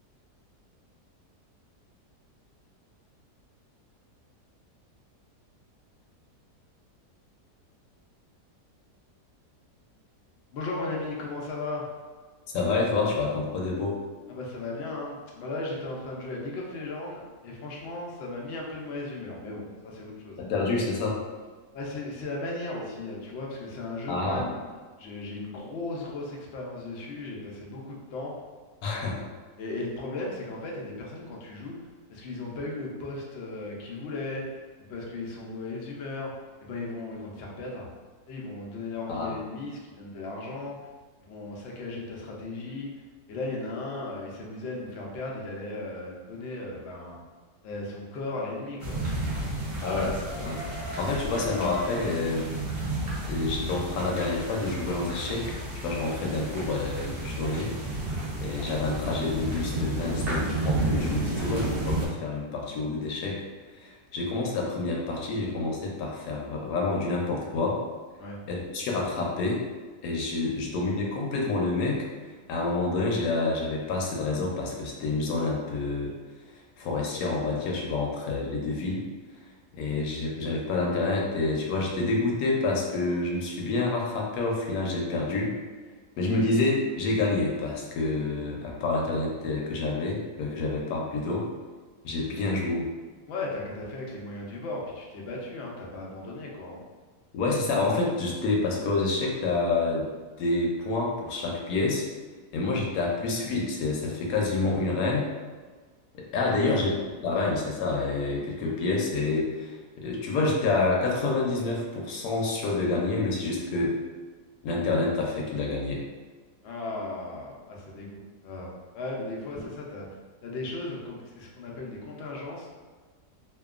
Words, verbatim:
Bonjour mon ami, comment ça va? Ça va et toi, tu racontes quoi de beau? Ah bah ça va bien, hein. Bah là j'étais en train de jouer à League of Legends et franchement ça m'a mis un peu de mauvaise humeur, mais bon, ça c'est autre chose. T'as perdu, c'est ça? Bah c'est c'est la manière aussi, euh, tu vois, parce que c'est un jeu quand même, Ah, j'ai j'ai une grosse grosse expérience dessus, j'ai passé beaucoup de temps. Et, et le problème c'est qu'en fait il y a des personnes quand tu joues, parce qu'ils n'ont pas eu le poste euh, qu'ils voulaient, ou parce qu'ils sont de mauvaise humeur, et ben ils vont, ils vont te faire perdre. Tu sais, ils vont donner leur vie à ah, l'ennemi, ce qui donne de l'argent, ils vont saccager ta stratégie. Et là il y en a un, euh, il s'amusait à nous faire perdre, il allait euh, donner euh, ben, euh, son corps à l'ennemi quoi. ah ouais. En fait, tu vois, ça me rappelle, euh, et j'étais en train la dernière fois de jouer en échec. Tu vois, je me rappelle d'un cours euh, que je donnais, et j'avais un trajet de bus de vingt-cinq trente minutes. Je me dis, tu vois, je vais pas faire une partie au bout d'échecs. J'ai commencé la première partie, j'ai commencé par faire euh, vraiment du n'importe quoi, Ouais. et je me suis rattrapé, et je, je dominais complètement le mec. À un moment donné, j'ai- j'avais pas assez de réseau parce que c'était une zone un peu forestière, on va dire, je vois, entre les deux villes. Et j'ai- j'avais pas d'internet, et tu vois, j'étais dégoûté parce que je me suis bien rattrapé, au final j'ai perdu. Mais je me disais, j'ai gagné parce que, à part l'internet que j'avais, euh, que j'avais pas plutôt, j'ai bien joué. Ouais, t'as t'as fait avec les moyens du bord, puis tu t'es battu, hein, t'as pas abandonné quoi, hein. Ouais, c'est ça. En fait, j'étais, parce qu'aux échecs, t'as des points pour chaque pièce. Et moi, j'étais à plus huit. C'est, ça fait quasiment une reine. Ah, d'ailleurs, j'ai la reine, c'est ça, et quelques pièces. Et, et tu vois, j'étais à quatre-vingt-dix-neuf pour cent sûr de gagner, mais c'est juste que l'Internet a fait qu'il a gagné. Ah, ah c'est dégoût. Ah. Ouais, mais des fois, c'est ça, t'as, t'as des choses, comme- c'est ce qu'on appelle des contingences.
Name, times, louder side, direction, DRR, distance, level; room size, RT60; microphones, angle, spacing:
voice 1, 10.5-11.9 14.3-20.4 21.7-24.6 25.0-28.4 29.6-34.6 34.9-36.3 36.6-37.9 38.3-40.8 41.2-47.3 47.6-49.0 50.2-50.3 68.2-68.4 93.3-96.8 106.6-106.9 116.6-120.1 120.4-122.7, left 2 dB, 90° left, -2 dB, 0.5 m, -36 dB
voice 2, 12.5-14.0 20.4-21.2 24.1-24.5 28.8-29.2 39.1-39.3 49.8-50.6 51.0-52.5 53.3-55.6 55.8-57.7 58.4-63.4 63.8-67.8 68.5-69.6 70.0-72.1 72.5-76.1 76.8-79.0 79.7-85.5 86.2-91.5 92.0-92.9 97.3-100.1 100.4-102.0 102.5-105.3 106.1-107.0 107.2-113.9 114.6-116.0, left 3 dB, 70° left, -1 dB, 0.9 m, -28 dB
sound 1, 48.8-62.1, right 2 dB, 65° right, 0.5 m, -31 dB
2.8 x 2.2 x 2.3 m, 1.4 s
omnidirectional pair, 1.8 m